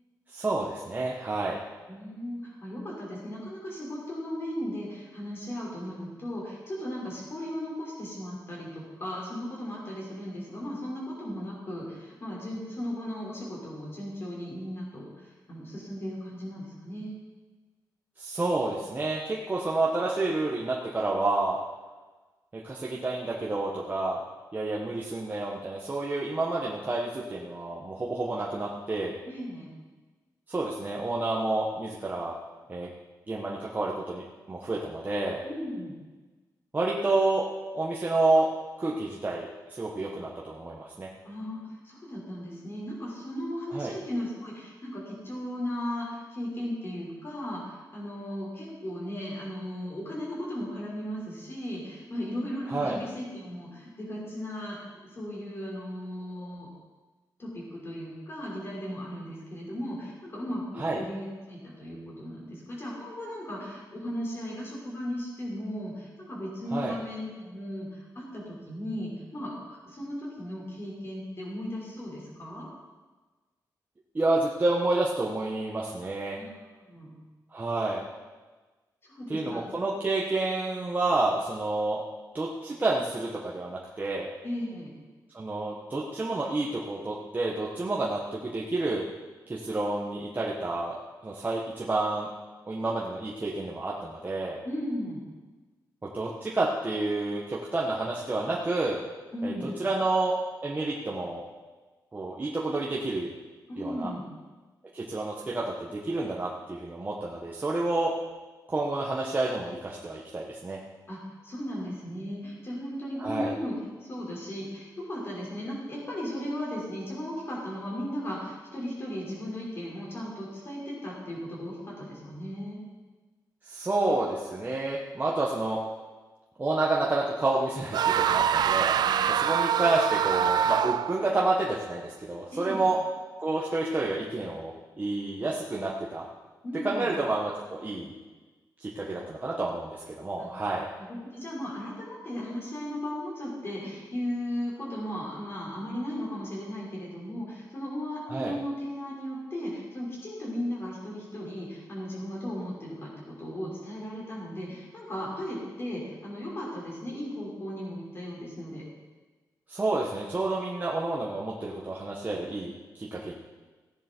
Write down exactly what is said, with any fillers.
そうですね、はい。うーん、あ、良かったですね。なかなか仕事の面で話し合うとなると、ちょっとなんかしこりを残してしまったりとか、そんなこともあったりするんですが、まあ、そんなこともなく、まあ、じゅんその後のお仕事も順調にみんなと、あの、進んでいる感じなんですかね？そうですね。結構その新しいルールになってからは、え、稼ぎたいんだけどとか、いやいや無理すんなよみたいな、そういう今までの対立っていうのはもうほぼほぼなくなって、ええ。そうですね、オーナーも自ら、え、現場に関わることにも増えたので、うん。割とお店の空気自体、すごく良くなったと思いますね。ああ、そうだったんですね。なんかそのおはい。話っていうのはすごい、なんか貴重な経験っていうか、あの、結構ね、あの、お金のことも絡みますし、まあ、いろいろなね、はい。微々も出がちな、そういうあの、トピックというか、議題でもあるんですけれども、なんかうまくはい。折り合いがついたということなんですか？じゃあ今後なんかお話し合いが職場にしても、なんか別のはい。場面でもあった時に、まあ、その時の経験って思い出しそうですか？いや、絶対思い出すと思いますね。うん、はい。っていうのも、そうですか。この経験は、その、どっちかにするとかではなくて、ええ。その、どっちものいいとこを取って、どっちもが納得できる結論に至れた、その、さい一番今までのいい経験でもあったので、うん、こうどっちかっていう極端な話ではなく、え、どうん、ちらの、え、メリットも、こう、いいとこ取りできるうようなん、結論の付け方ってできるんだなっていう風に思ったので、それを今後の話し合いでも活かしてはいきたいですね。あ、そうなんですね。じゃあ、本当に今はい。後にもできそうだし、良かったですね。なんかやっぱりそれはですね、一番大きかったのは、みんなが一人一人自分の意見をちゃんと伝えてたっていうことが大きかったですかね。そうですね。まあ、あとはその、オーナーがなかなか顔を見せないっていうこともあったので、ま、そこに関してこう、ま、鬱憤が溜まってたじゃないですけど、えそれもえ。こう一人一人が意見を言いやすくなってたって考えるうん。と、まあまあ、ちょっといいきっかけだったのかなとは思うんですけどあ、も、はい。なるほど。じゃあ、もう改めて話し合いの場を持つっていうことも、まあ、あまりないのかもしれないけれども、そのオーオーはい。ナーの提案によって、そのきちんとみんなが一人一人、あの、自分がどう思ってるかってことを伝えられたので、なんかかえって、あの、良かったですね。いい方向にも行ったようですので。そうですね、ちょうどみんな各々が思ってることを話し合えるいいきっかけ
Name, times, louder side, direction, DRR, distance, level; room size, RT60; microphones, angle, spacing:
voice 1, 0.3-1.6 18.2-21.6 22.5-24.2 24.5-29.1 30.5-32.3 32.7-32.9 33.3-35.4 36.7-37.4 37.7-38.5 38.8-41.1 43.7-43.9 52.7-53.0 60.8-61.0 66.7-66.9 74.1-76.4 77.5-78.0 79.3-82.0 82.3-84.3 85.3-89.1 89.5-90.9 91.2-92.3 92.7-94.6 96.0-99.0 99.4-100.3 100.6-101.4 102.1-103.4 103.8-104.1 104.9-108.1 108.7-110.8 113.2-113.5 123.6-125.8 126.6-128.9 129.3-133.0 133.4-136.2 136.8-138.1 138.8-140.9 148.3-148.5 159.7-163.3, right 2 dB, 25° right, -4 dB, 1.4 m, -29 dB
voice 2, 1.9-17.1 29.3-29.7 35.4-36.0 41.2-56.7 57.4-72.7 76.3-77.2 79.0-79.6 84.4-84.9 94.6-95.2 99.3-99.8 103.7-104.3 111.1-122.8 129.0-129.4 132.5-132.9 136.6-137.1 140.4-140.5 141.0-158.8, equal, 35° left, -4 dB, 5.3 m, -36 dB
sound 1, 127.9-131.3, right 9 dB, 75° right, 0.4 m, -24 dB
16.0 x 10.0 x 4.6 m, 1.3 s
wide cardioid pair, 135°, 7 cm